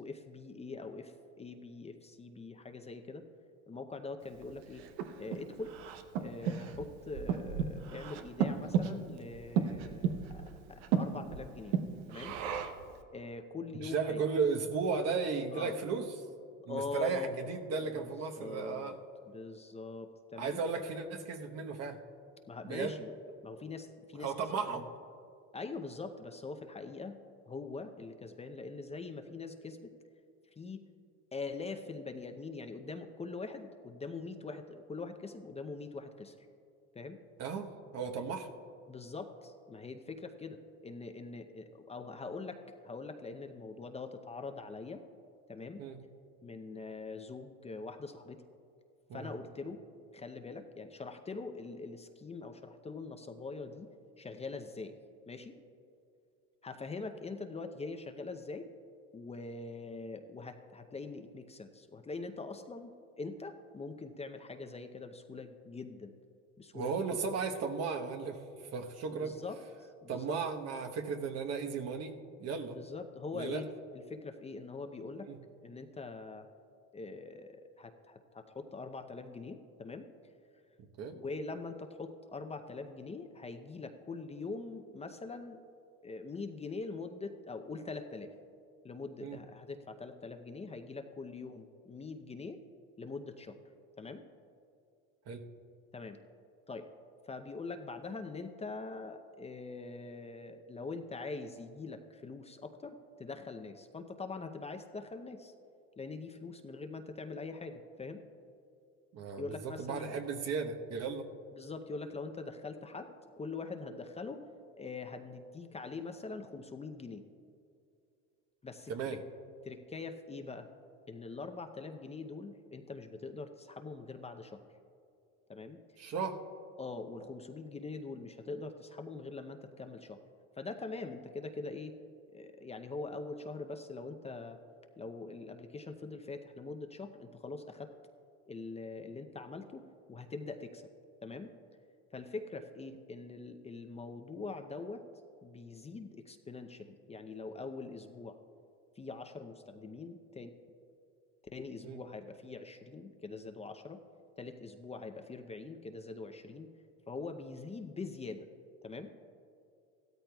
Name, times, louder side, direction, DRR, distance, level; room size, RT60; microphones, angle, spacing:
voice 1, 0.0-3.3 3.7-4.8 5.2-5.7 6.2-11.7 12.1-12.4 13.1-14.2 15.5-15.7 16.7-17.3 17.8-18.1 18.4-18.9 19.3-20.6 22.5-23.1 23.4-24.3 24.7-24.8 25.5-27.2 27.5-29.9 30.6-30.8 31.3-36.4 36.9-37.2 38.9-45.0 45.5-45.8 46.4-48.4 49.1-49.8 50.1-53.9 54.2-55.0 55.3-55.6 56.6-58.7 59.1-62.9 63.2-66.1 66.6-67.2 69.1-70.4 72.7-75.3 75.6-76.5 76.9-80.1 81.1-85.6 86.0-88.3 88.8-92.6 93.0-93.6 94.0-94.2 95.9-96.2 96.7-96.9 97.2-105.5 106.0-108.2 109.4-110.1 111.5-114.4 114.8-117.2 118.6-119.2 119.6-120.7 121.1-124.6 125.5-125.8 126.8-130.2 130.6-131.9 132.3-134.6 135.0-137.9 138.5-139.8 140.1-140.8 141.2-141.5 142.1-145.0 145.4-148.4 149.0-150.5 151.5-154.0 154.4-156.7 157.1-158.5 158.8-159.1, left 3 dB, 20° left, 6 dB, 0.7 m, -43 dB
Breathing, 4.4-12.9, right 7 dB, 85° right, 0.9 m, -35 dB
voice 2, 13.8-16.1 16.7-19.0 20.4-22.0 22.6-22.9 24.2-24.8 37.4-38.5 45.8-46.0 49.1-49.3 66.7-68.4 68.7-69.3 70.1-72.1 72.4-72.8 73.3-73.6 75.2-75.4 81.0-81.2 89.2-89.4 95.3-95.4 109.1-111.3 118.9-119.2 126.0-126.4 151.8-152.0, right 5 dB, 50° right, 4 dB, 1.1 m, -35 dB
16.0 x 13.5 x 2.3 m, 2.5 s
supercardioid pair, 100°, 31 cm